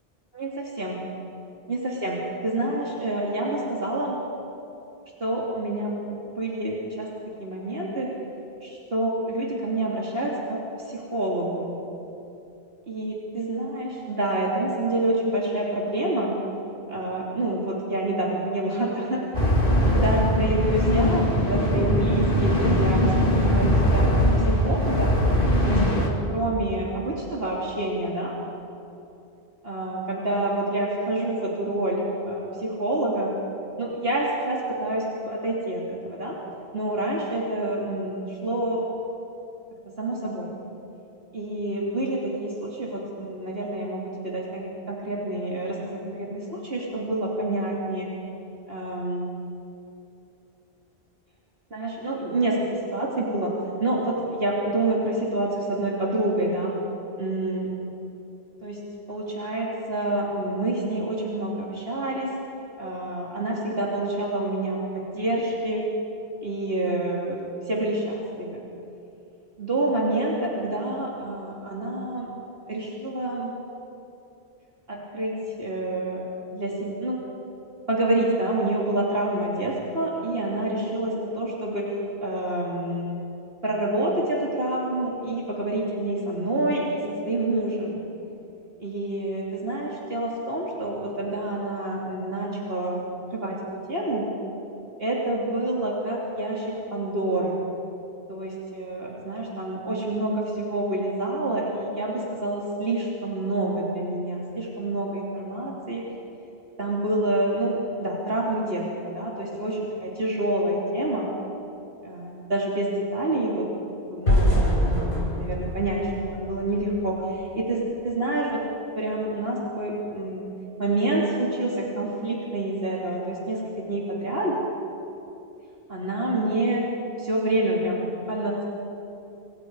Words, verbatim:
Не совсем, не совсем. Ты знаешь, э, я бы сказала, что у меня были часто такие моменты, что люди ко мне обращаются как к психологу. И ты знаешь, да, это на самом деле очень большая проблема. А, ну, вот я недавно поняла, да, когда твои друзья, когда твои близкие друзья обращаются к психологу, кроме обычного общения, да, а, когда вот я вхожу в эту роль э, психолога, ну, я сейчас пытаюсь как бы отойти от этого, да, но раньше это м, шло как-то само собой. И были такие случаи, вот, м, наверное, я могу тебе дать кон- конкретный, рассказать конкретные случаи, чтобы было понятнее. Эм, Знаешь, ну, несколько ситуаций было, но вот я думаю про ситуацию с одной подругой, да. М, То есть, получается, м, мы с ней очень много общались, а, она всегда получала у меня поддержки, и э, все были счастливы. До момента, когда а, она решила открыть э, для себя, ну, поговорить, да, у нее была травма детства, и она решилась на то, чтобы эм, проработать эту травму и поговорить о ней со мной и со своим мужем. И ты знаешь, дело в том, что вот когда она начала открывать эту тему, это было как ящик Пандоры. То есть, э, знаешь, там очень много всего вылезало, и я бы сказала, слишком много для меня, слишком много информации. Там было, ну да, травмы детства, да, то есть очень такая тяжелая тема, э, даже без деталей, вот, можно, наверное, понять, что это было нелегко. И ты, з- ты знаешь, вот прям у нас такой м, момент случился конфликтный из-за этого, то есть несколько дней подряд она мне все время, прям буквально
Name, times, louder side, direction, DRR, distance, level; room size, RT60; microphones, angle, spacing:
voice 1, 0.3-1.0 1.7-4.2 5.2-8.1 8.6-11.7 12.9-16.4 16.9-19.2 19.9-25.1 25.6-28.3 29.6-33.3 33.8-36.4 36.7-38.8 39.8-40.5 41.3-48.1 48.7-49.3 51.7-53.5 53.8-56.8 57.2-57.7 58.6-58.8 59.1-62.3 62.8-65.8 66.4-67.4 67.6-68.6 69.6-72.3 72.7-73.5 74.9-76.2 76.5-77.2 77.9-81.9 82.2-83.1 83.6-88.0 88.8-93.0 93.3-94.3 95.0-97.6 98.3-106.0 106.8-111.3 112.0-113.7 114.1-118.6 118.9-120.5 120.8-124.6 125.9-126.8 127.2-128.6, right 1 dB, 65° right, -4 dB, 3.3 m, -27 dB
sound 1, 19.3-26.1, equal, 55° left, 2.8 m, -21 dB
sound 2, 114.3-117.3, equal, 80° left, 5.1 m, -24 dB
27.0 x 26.5 x 4.8 m, 2.8 s
omnidirectional pair, 1.1 m